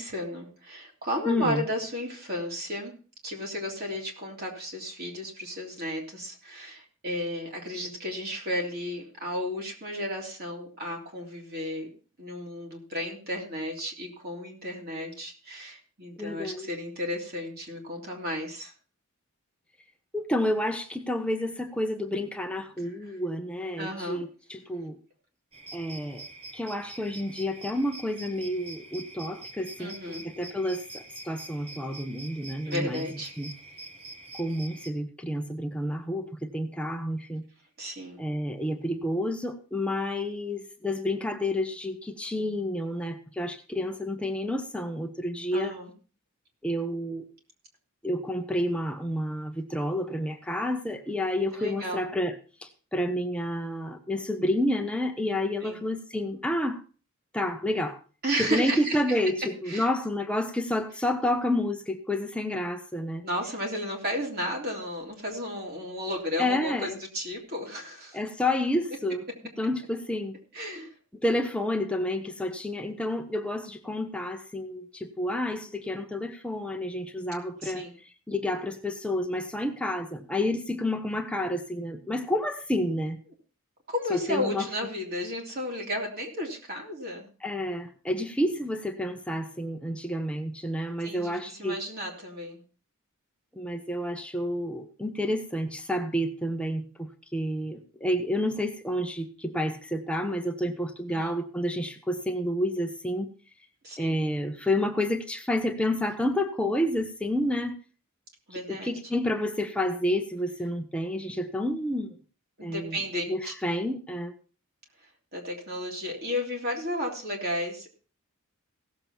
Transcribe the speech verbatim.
Pensando, qual a memória Hum. da sua infância que você gostaria de contar para os seus filhos, para os seus netos? Eh, acredito que a gente foi ali a última geração a conviver num mundo pré-internet e com internet, então eu acho que Verdade. seria interessante, me conta mais. Então, eu acho que talvez essa coisa do brincar na rua, né, Aham. de tipo, eh, que eu acho que hoje em dia até é uma coisa meio utópica, assim, Uhum. porque até pela si situação atual do mundo, né, não é mais, Verdade. assim, comum você ver criança brincando na rua, porque tem carro, enfim, Sim. eh, e é perigoso, mas das brincadeiras de que tinham, né, porque eu acho que criança não tem nem noção. Outro dia Aham. eu eu comprei uma uma vitrola pra minha casa, e aí eu Que fui mostrar legal. pra pra minha minha sobrinha, né, e aí ela Sim. falou assim: "Ah, tá, legal". Tipo, nem quis saber, tipo, nossa, um negócio que só só toca música, que coisa sem graça, né. Nossa, mas ele não faz nada, não não faz um um holograma, alguma coisa É. do tipo? É só isso. Então, tipo assim, o telefone também que só tinha então eu gosto de contar, assim, tipo: "Ah, isso daqui era um telefone, a gente usava pra Sim. ligar para as pessoas, mas só em casa". Aí eles ficam uma com uma cara assim, né: "Mas como assim, né? Como Só isso é tem uma útil na fu" vida? A gente só ligava dentro de casa? É, é difícil você pensar assim antigamente, né, mas Sim, eu acho difícil que imaginar também. mas eu acho interessante saber também, porque, eh, eu não sei se onde que país que você tá, mas eu tô em Portugal e Hum. quando a gente ficou sem luz, assim, Sim. eh, foi uma coisa que te faz repensar tanta coisa, assim, né. Que o que que Verdade. tem pra você fazer se você não tem? A gente é tão, eh, Dependente. refém. É. Da tecnologia. E eu vi vários relatos legais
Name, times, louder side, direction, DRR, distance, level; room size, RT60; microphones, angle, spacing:
voice 1, 0.0-2.9 3.2-11.9 12.2-18.7 22.8-23.2 23.8-24.2 29.8-30.3 32.6-33.3 37.8-38.2 45.5-45.9 51.5-52.1 55.6-55.8 58.2-59.0 59.6-59.9 63.2-68.2 70.5-70.9 77.6-77.9 83.9-87.3 91.0-92.6 101.1-101.4 103.8-104.2 108.5-108.9 112.6-113.5 115.3-117.9, left 1 dB, 45° right, 0 dB, 3.4 m, -33 dB
voice 2, 1.3-1.6 16.2-16.7 20.1-25.0 25.7-26.2 26.5-30.0 30.2-33.1 33.4-33.5 34.3-37.4 38.2-45.7 46.6-47.2 48.0-52.3 52.6-56.8 57.3-58.0 58.4-63.2 66.4-67.0 68.1-69.2 69.6-70.4 71.2-77.8 78.3-83.2 84.1-84.7 87.4-91.8 93.5-103.3 104.0-107.8 108.7-112.1 112.6-113.0 113.3-114.3, left 1 dB, 5° left, 6 dB, 0.9 m, -29 dB
sound 1, 25.5-34.9, right 2 dB, 25° right, 1.4 m, -45 dB
17.0 x 7.5 x 4.4 m, 0.38 s
head